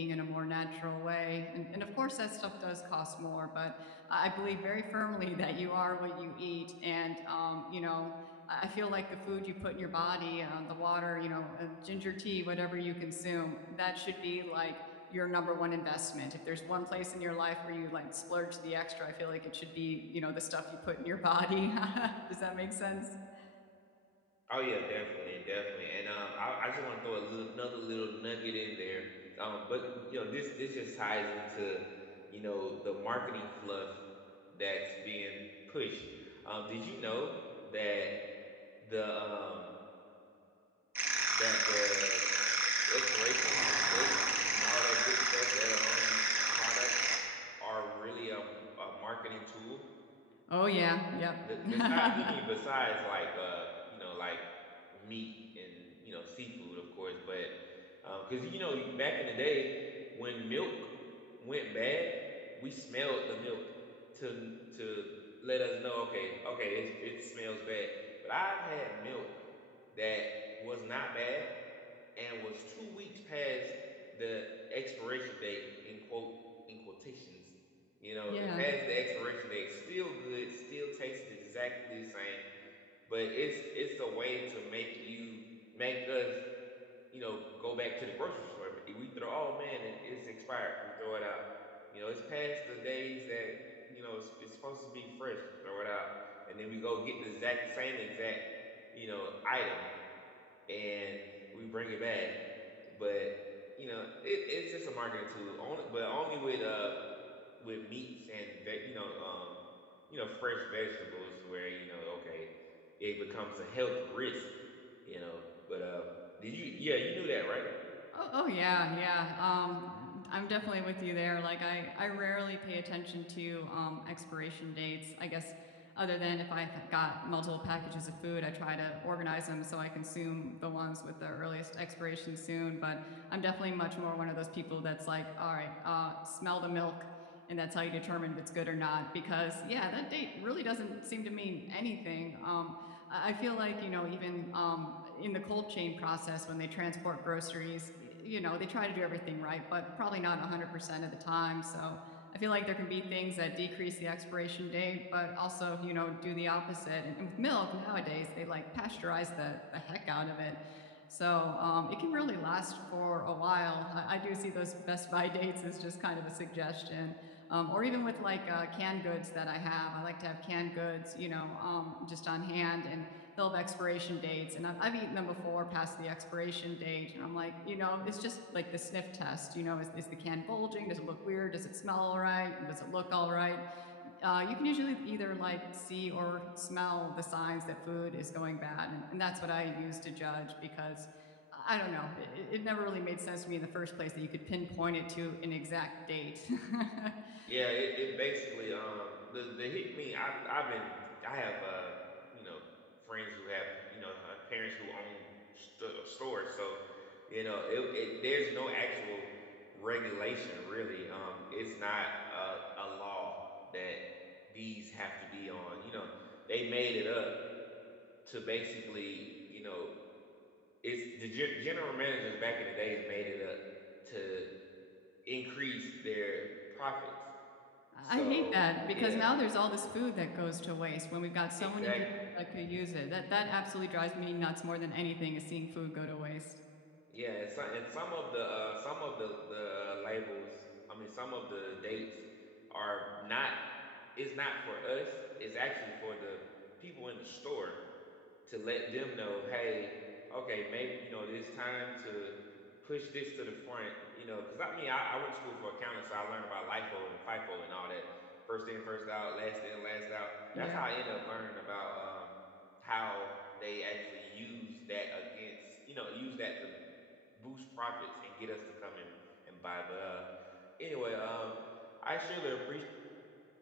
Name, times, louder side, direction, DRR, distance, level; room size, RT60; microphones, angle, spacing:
voice 1, 0.0-8.1 8.5-14.7 15.1-23.1 23.4-23.5 50.5-51.4 51.6-52.4 78.3-78.7 118.1-125.4 126.0-136.9 137.5-152.0 152.3-173.1 173.4-185.6 185.9-191.0 191.5-197.5 227.9-231.9 232.3-236.4 260.5-260.8, left 4 dB, 55° left, 9 dB, 0.5 m, -37 dB
voice 2, 24.5-29.0 29.4-31.8 32.3-33.9 34.5-35.4 35.7-38.1 38.8-39.7 41.3-42.2 42.9-46.2 46.6-47.1 47.6-49.8 51.4-54.4 54.9-57.5 58.0-59.7 60.1-60.8 61.4-62.1 62.6-63.6 64.1-65.1 65.4-67.9 68.2-69.3 69.9-70.3 70.6-71.5 72.2-73.7 74.1-76.3 76.7-77.4 78.0-82.4 83.1-85.4 85.7-86.4 87.1-91.4 91.9-93.6 93.9-96.1 96.5-98.4 98.9-99.9 100.7-102.4 102.9-103.3 103.8-107.0 107.6-109.6 110.1-112.5 113.0-114.5 115.0-115.4 115.7-116.1 116.4-117.7 197.5-202.0 202.3-202.6 203.1-205.3 205.5-209.3 209.7-214.0 214.5-216.1 216.5-217.3 218.3-219.9 220.8-223.6 224.0-224.5 225.2-226.5 226.7-227.1 228.0-228.6 228.9-229.3 231.6-232.2 237.1-240.6 240.9-242.0 242.7-243.6 244.2-245.1 245.4-246.4 246.8-247.8 248.5-249.9 250.3-252.3 252.8-258.0 258.5-262.3 262.8-263.3 263.6-265.5 265.9-266.7 267.4-269.1 269.4-270.2 270.8-271.5 272.0-272.8, equal, 10° left, 1 dB, 1.3 m, -40 dB
sound 1, 40.9-47.2, right 2 dB, 10° right, 1.0 m, -32 dB
16.5 x 9.8 x 5.6 m, 2.8 s
head